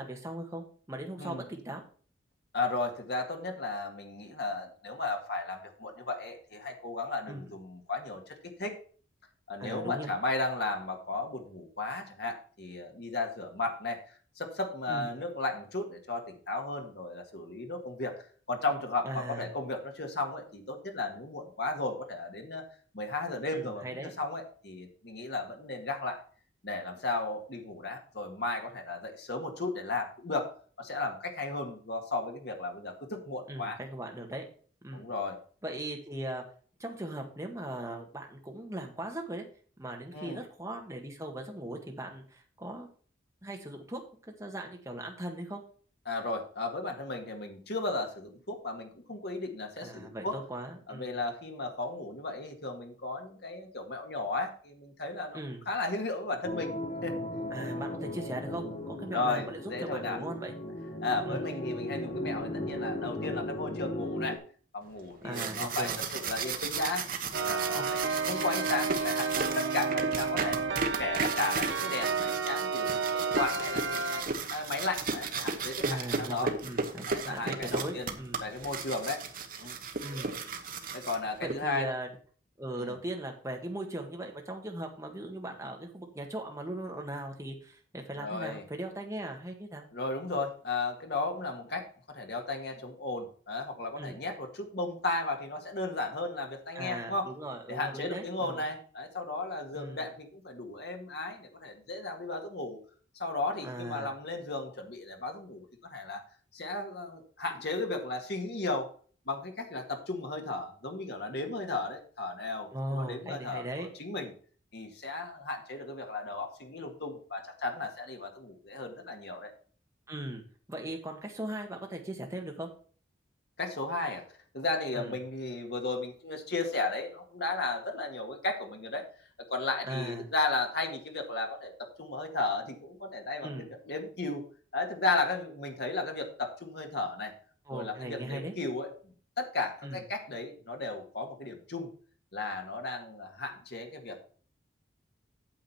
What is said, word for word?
làm việc xong hay không? Mà đến hôm sau vẫn Ừm. tỉnh táo? À, rồi, thực ra tốt nhất là mình nghĩ là nếu mà phải làm việc muộn như vậy ấy, thì hãy cố gắng là đừng Ừm. dùng quá nhiều chất kích thích. Ờ, Ờ, nếu mà đúng nha. chả may đang làm mà có buồn ngủ quá chẳng hạn, thì, ờ, đi ra rửa mặt này, xấp xấp, a, Ừm. nước lạnh một chút để cho tỉnh táo hơn, rồi là xử lý nốt công việc. Còn trong trường hợp mà có thể À. công việc nó chưa xong ấy, thì tốt nhất là nếu muộn quá rồi, có thể là đến, ơ, mười hai giờ đêm Ừm, rồi mà hay vẫn chưa đấy. xong ấy, thì mình nghĩ là vẫn nên gác lại để làm sao đi ngủ đã, rồi mai có thể là dậy sớm một chút để làm cũng được. Nó sẽ là một cách hay hơn do so với cái việc là bây giờ cứ thức muộn Ừm, quá. cách của bạn được đấy. Ừm. Đúng rồi. Vậy thì, ờ, trong trường hợp nếu mà bạn cũng làm quá giấc rồi đấy, mà đến khi rất Ừm. khó để đi sâu vào giấc ngủ ấy, thì bạn có hay sử dụng thuốc cái d dạng như kiểu là an thần hay không? À, rồi, ờ, với bản thân mình thì mình chưa bao giờ sử dụng thuốc và mình cũng không có ý định là sẽ sử À, dụng vậy thuốc. tốt quá. Bởi vì Ừm. là khi mà khó ngủ như vậy ấy, thì thường mình có những cái, kiểu, mẹo nhỏ ấy, thì mình thấy là nó cũng Ừm. khá là hữu hiệu với bản thân mình. À, bạn có thể chia sẻ được không? Có cái mẹo nào Rồi, có thể giúp dễ cho thôi bạn ngủ nào. ngon vậy? À, với Ừm. mình thì mình hay dùng cái mẹo này tất nhiên là đầu tiên là cái môi trường ngủ này, phòng ngủ thì À, nó phải thật OK. sự là yên tĩnh đã, nó phải không có ánh sáng, phải hạn chế tất cả ánh sáng có thể, kể cả là những cái đèn ánh sáng từ điện thoại hay là a, máy lạnh đấy, hạn chế tất À, cả ánh sáng ra đó. vậy. Ừm, Đấy là hạn chế hai tuyệt cái đầu đối. tiên Ừm. về cái môi trường đấy. Ừm. Ừm. Thế còn, à, cái Vậy thứ thì, hai ờ, ừ, đầu ừm. tiên là về cái môi trường như vậy và trong trường hợp mà ví dụ như bạn ở cái khu vực nhà trọ mà luôn luôn ồn ào thì phải phải làm thế nào? Rồi. Phải đeo tai nghe à hay thế nào? Rồi, đúng rồi. À, cái đó cũng là một cách, có thể đeo tai nghe chống ồn, đấy, hoặc là có thể Ừm. nhét một chút bông tai vào thì nó sẽ đơn giản hơn là việc tai nghe, đúng À, không? đúng rồi, Để ừ, hạn chế đúng được đấy. tiếng ồn Ừm. này. Đấy, sau đó là giường Ừm. đệm thì cũng phải đủ êm ái để có thể dễ dàng đi vào giấc ngủ. Sau đó thì khi mà À. nằm lên giường chuẩn bị để vào giấc ngủ thì có thể là sẽ, ơ, hạn chế cái việc là suy nghĩ nhiều bằng cái cách là tập trung vào hơi thở, giống như kiểu là đếm hơi thở đấy, thở đều, xong rồi Ồ, đếm hay hơi đấy, hay thở của đấy. chính mình thì sẽ hạn chế được cái việc là đầu óc suy nghĩ lung tung và chắc chắn là sẽ đi vào giấc ngủ dễ hơn rất là nhiều đấy. Ừm, vậy còn cách số hai bạn có thể chia sẻ thêm được không? Cách số hai à? Thực ra thì, ờ, Ừm. mình thì vừa rồi mình chia chia sẻ đấy, nó cũng đã là rất là nhiều cái cách của mình rồi đấy. Ờ, còn lại thì thực À. ra là thay vì cái việc là có thể tập trung vào hơi thở thì cũng có thể thay bằng cái Ừm. việc đếm cừu. Đấy, thực ra là cái mình thấy là cái việc tập trung hơi thở này, rồi Ồ, là cái cái này việc nghe đếm hay đấy. cừu ấy, tất cả các cái Ừm. cách đấy nó đều có một cái điểm chung là nó đang, à, hạn chế cái việc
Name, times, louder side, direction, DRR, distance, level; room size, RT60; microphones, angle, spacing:
voice 1, 0.0-1.8 7.3-7.4 9.6-10.1 14.9-15.1 19.0-19.5 23.5-24.1 33.5-34.4 34.8-35.0 35.6-36.4 36.8-39.4 39.8-42.9 43.4-45.6 49.8-51.2 55.3-55.6 57.5-60.5 61.3-61.4 65.2-66.0 67.7-67.9 75.8-78.4 80.0-80.4 81.4-82.1 82.6-89.8 94.0-94.2 96.7-98.6 99.7-100.0 103.6-104.1 112.7-113.9 120.1-120.4 120.7-122.7 124.9-125.2 129.8-130.3 133.4-133.7 137.7-138.5 139.8-140.0, right 1 dB, 15° right, 1 dB, 1.7 m, -39 dB
voice 2, 2.5-8.7 9.5-14.0 14.4-18.2 18.5-22.6 22.9-26.2 26.6-30.5 30.8-33.8 34.9-35.4 40.1-40.4 46.1-50.4 50.9-55.4 55.7-56.7 57.0-57.2 59.1-60.2 61.0-64.4 64.7-70.6 71.0-74.2 74.5-76.5 77.1-78.1 78.4-79.2 79.6-79.8 80.9-81.9 82.8-82.9 88.2-88.6 89.9-91.9 92.1-97.3 97.7-102.8 103.2-106.2 106.5-108.9 109.3-114.3 114.7-119.5 123.6-124.3 124.5-129.0 129.5-134.4 134.7-137.3 137.7-138.9 139.4-141.9 142.3-144.2, left 2 dB, 60° left, 4 dB, 1.9 m, -35 dB
sound 1, 56.4-64.4, left 1 dB, 35° left, 1.3 m, -36 dB
sound 2, 65.1-81.5, right 4 dB, 50° right, 1.2 m, -35 dB
sound 3, 67.3-74.2, right 5 dB, 85° right, 1.3 m, -31 dB
8.9 x 7.4 x 4.4 m, 0.42 s
head